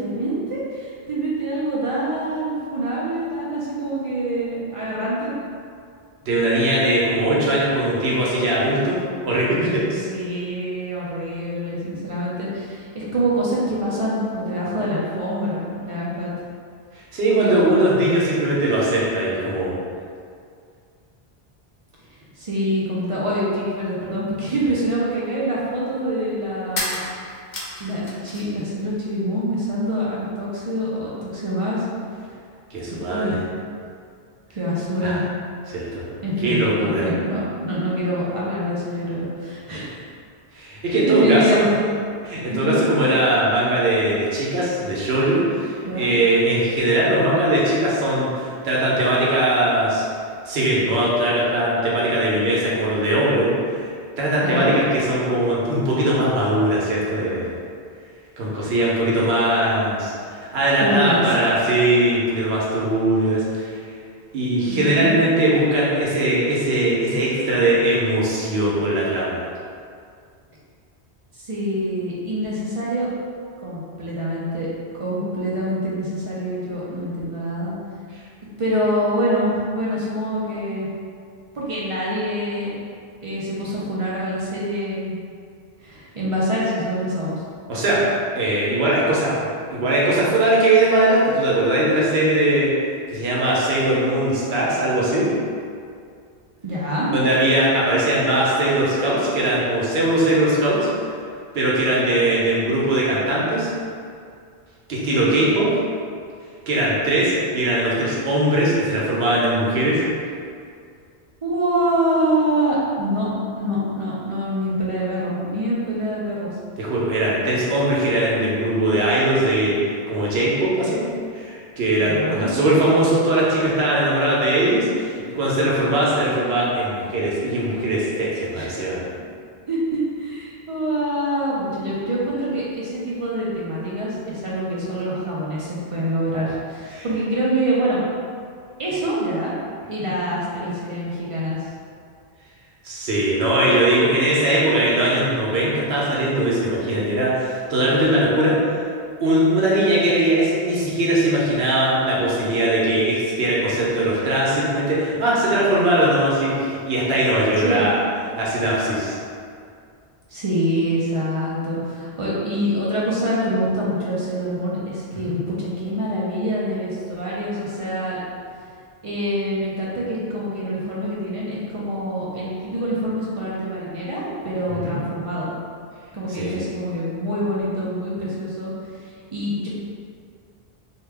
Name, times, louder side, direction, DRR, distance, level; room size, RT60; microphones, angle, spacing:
voice 1, 0.0-5.3 9.9-16.3 17.4-17.6 22.4-27.0 27.8-31.9 32.9-33.4 34.5-35.2 36.2-39.9 40.9-41.9 42.5-42.8 45.8-46.1 54.4-54.7 60.8-61.3 64.7-65.2 71.3-73.1 73.6-74.7 75.0-77.8 78.6-80.9 81.5-82.7 83.2-85.1 85.8-87.4 96.6-97.2 111.4-116.5 122.0-122.5 128.6-128.7 129.7-138.0 138.8-139.5 139.9-141.7 157.6-157.9 160.3-168.2 169.0-175.5 176.1-178.7 179.0-179.7, equal, 45° right, -7 dB, 0.4 m, -25 dB
voice 2, 6.2-9.8 17.1-19.7 32.7-33.4 35.0-35.2 35.7-36.1 36.4-37.1 40.5-41.7 42.3-50.1 50.5-53.5 53.8-53.9 54.2-57.6 58.4-60.1 60.5-63.7 64.3-69.5 87.7-88.0 88.3-92.7 93.1-95.3 97.1-100.9 101.5-103.7 104.9-105.7 106.7-110.0 116.8-119.8 120.1-121.0 121.3-129.0 136.9-137.1 140.0-140.1 142.8-148.6 149.2-158.0 158.4-159.2 165.3-165.4 174.7-175.0 176.4-176.6, right 1 dB, 80° right, -5 dB, 1.0 m, -20 dB
sound 1, 26.7-28.6 28.9-29.8, left 1 dB, 70° left, 0.8 m, -32 dB
2.8 x 2.2 x 3.3 m, 2.3 s
omnidirectional pair, 1.0 m